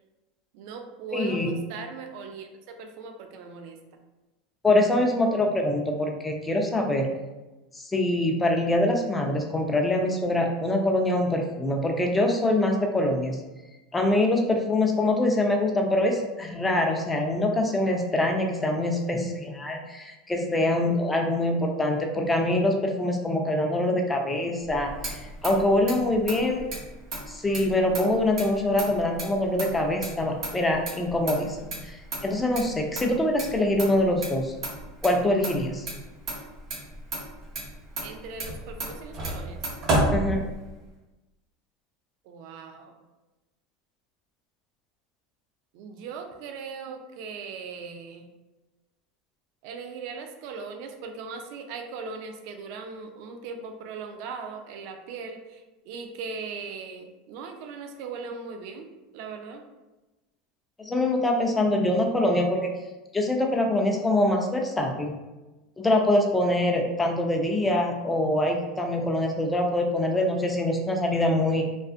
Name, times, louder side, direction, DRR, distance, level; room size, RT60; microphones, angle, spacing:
voice 1, 0.5-4.0 38.0-39.6 42.2-43.0 45.7-48.3 49.6-59.6, right 5 dB, 65° right, 5 dB, 0.3 m, -39 dB
voice 2, 1.1-1.5 4.6-7.1 7.7-13.4 13.9-26.6 27.3-34.5 35.0-35.9 40.1-40.4 60.8-62.7 63.1-65.1 65.8-71.6, left 1 dB, 15° left, 2 dB, 0.4 m, -24 dB
Motor vehicle (road), 24.6-40.9, right 1 dB, 45° right, 1.0 m, -33 dB
2.4 x 2.3 x 2.4 m, 1.1 s
supercardioid pair, 115°, 0 cm